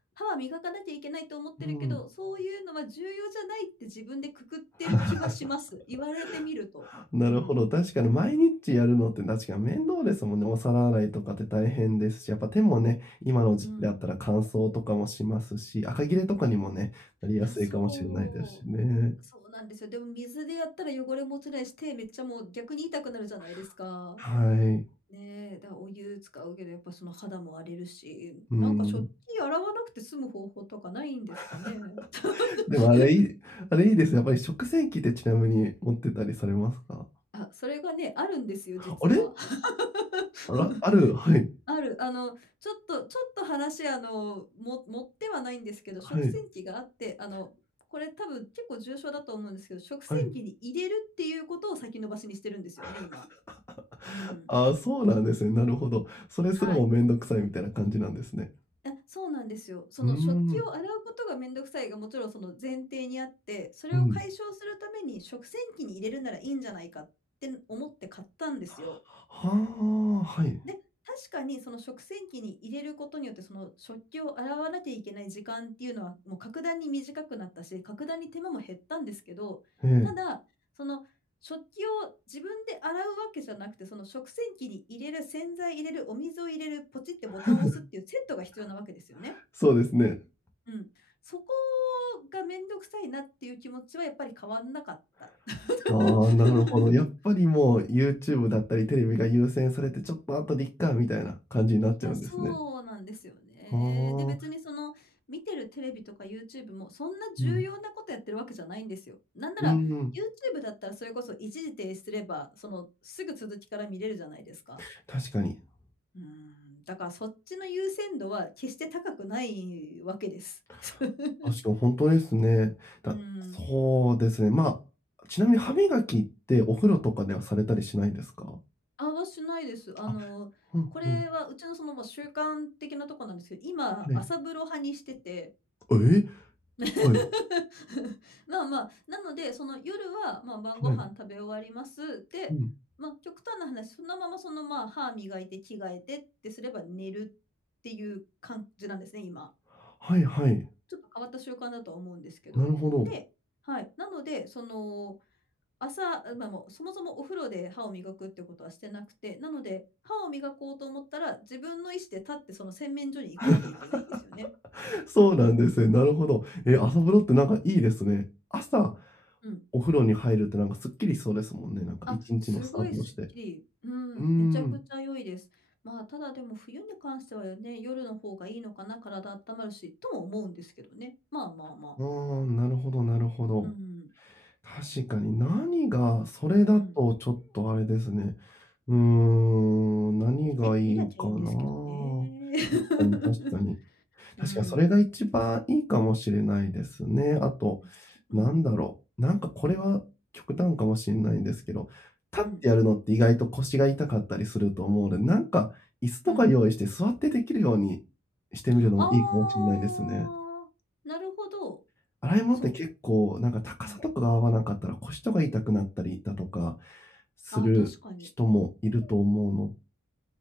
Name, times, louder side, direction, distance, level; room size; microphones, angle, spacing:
voice 1, 0.2-6.9 7.2-7.6 13.6-14.0 17.4-18.6 19.3-24.2 25.1-33.1 37.3-40.8 41.7-47.5 47.9-53.2 54.1-54.5 56.5-56.8 58.8-67.0 67.4-69.0 70.6-70.8 71.1-79.6 80.0-80.4 80.8-81.0 81.4-87.7 87.9-89.4 90.7-90.8 91.3-97.0 102.0-109.7 110.1-114.8 116.1-121.5 123.0-123.7 129.0-130.5 130.9-135.5 136.8-142.5 143.0-147.3 147.8-149.5 151.1-152.7 153.0-153.2 153.6-155.1 155.8-164.0 164.3-164.5 165.4-165.5 166.5-166.6 169.4-169.6 172.1-175.4 175.8-182.0 183.6-184.1 186.7-186.9 190.6-193.5 194.4-194.9 198.3-198.8 202.4-202.6 206.3-206.5 208.8-210.7 211.0-211.8 212.6-212.7 213.8-214.0 217.5-218.3, left 2 dB, 45° left, 0.7 m, -36 dB
voice 2, 1.6-2.0 4.8-5.3 6.2-6.4 6.9-19.1 24.2-24.8 28.5-29.0 31.3-31.7 32.3-33.3 33.5-37.0 38.8-39.3 40.5-41.5 46.0-46.3 50.1-50.2 52.8-53.3 54.0-58.5 60.0-60.6 63.9-64.2 69.3-70.6 79.8-80.1 87.4-87.7 89.2-90.2 95.9-102.5 103.7-104.4 107.4-107.6 109.6-110.1 114.8-115.5 120.8-121.0 121.6-123.1 123.5-124.8 125.3-128.6 130.7-131.2 134.1-134.2 135.9-136.4 137.0-137.2 140.8-141.0 142.5-142.7 149.8-150.6 152.5-153.1 163.4-164.2 164.7-168.3 168.5-168.9 169.7-172.0 172.3-173.1 174.2-174.7 182.0-183.7 184.2-192.3 193.0-193.1 193.5-193.7 194.2-198.9 199.2-200.0 200.3-205.7 206.0-208.0 208.5-210.3 212.2-217.1 217.4-217.9 218.4-219.8, left 1 dB, 10° left, 0.3 m, -25 dB
4.0 x 2.1 x 2.8 m
head